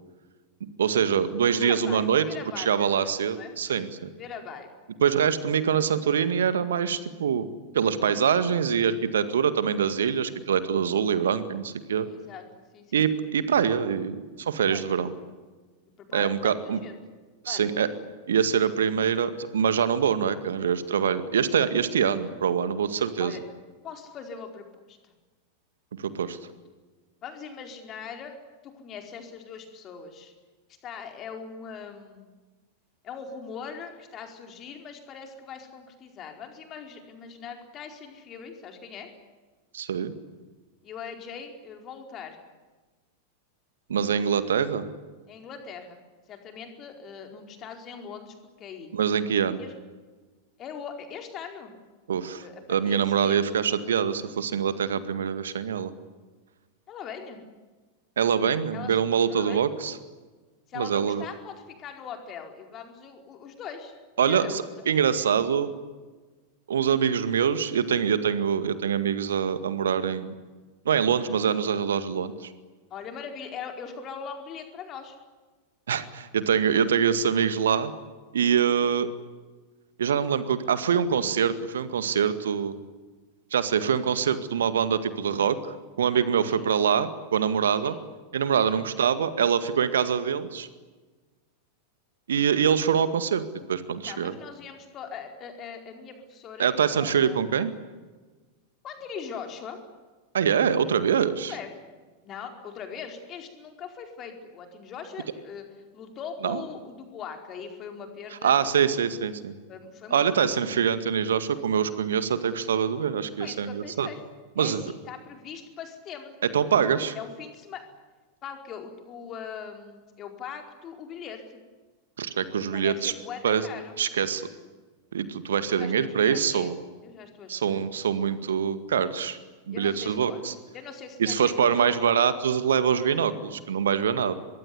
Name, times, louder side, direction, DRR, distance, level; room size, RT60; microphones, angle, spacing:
voice 1, 0.8-2.3 2.6-4.1 5.0-7.5 7.7-12.1 12.9-15.1 16.1-16.8 17.4-17.9 18.3-23.4 25.9-26.4 39.7-40.1 43.9-44.9 48.9-49.6 52.1-52.4 52.7-55.9 58.2-60.0 60.8-61.2 64.2-65.7 66.7-70.3 70.9-72.5 75.9-77.9 78.3-79.1 80.0-82.8 83.5-85.6 86.0-88.0 88.3-90.7 92.3-93.4 93.7-94.3 96.6-97.7 100.3-101.5 106.4-106.6 108.4-109.5 110.1-114.1 114.6-114.8 116.5-117.2 122.2-123.1 123.4-123.6 124.0-124.4 125.1-126.8 127.5-129.4 129.7-130.5 131.2-134.3, right 7 dB, 65° right, 12 dB, 2.0 m, -24 dB
voice 2, 1.6-3.5 4.2-4.7 8.4-8.5 12.0-12.4 12.7-13.1 14.7-15.0 16.0-17.0 17.5-17.9 23.2-23.4 23.8-25.1 27.2-28.4 28.6-30.3 30.8-32.4 33.0-39.1 40.8-42.4 45.3-46.0 46.3-48.9 49.4-49.7 50.6-51.7 52.4-53.6 56.9-57.4 58.7-59.0 59.3-59.6 60.7-64.8 71.1-71.5 72.9-75.2 86.5-86.7 87.8-88.0 88.6-88.9 94.0-97.4 98.8-99.8 101.5-101.7 102.2-105.6 105.9-109.0 109.7-110.6 113.4-114.2 114.6-116.7 117.1-117.9 118.4-121.6 122.7-123.9 125.7-126.7 127.0-127.8 129.7-130.4 130.7-131.9, left 6 dB, 30° left, 4 dB, 4.7 m, -41 dB
24.5 x 22.5 x 9.8 m, 1.3 s
figure-of-eight pair, 90°, 0 cm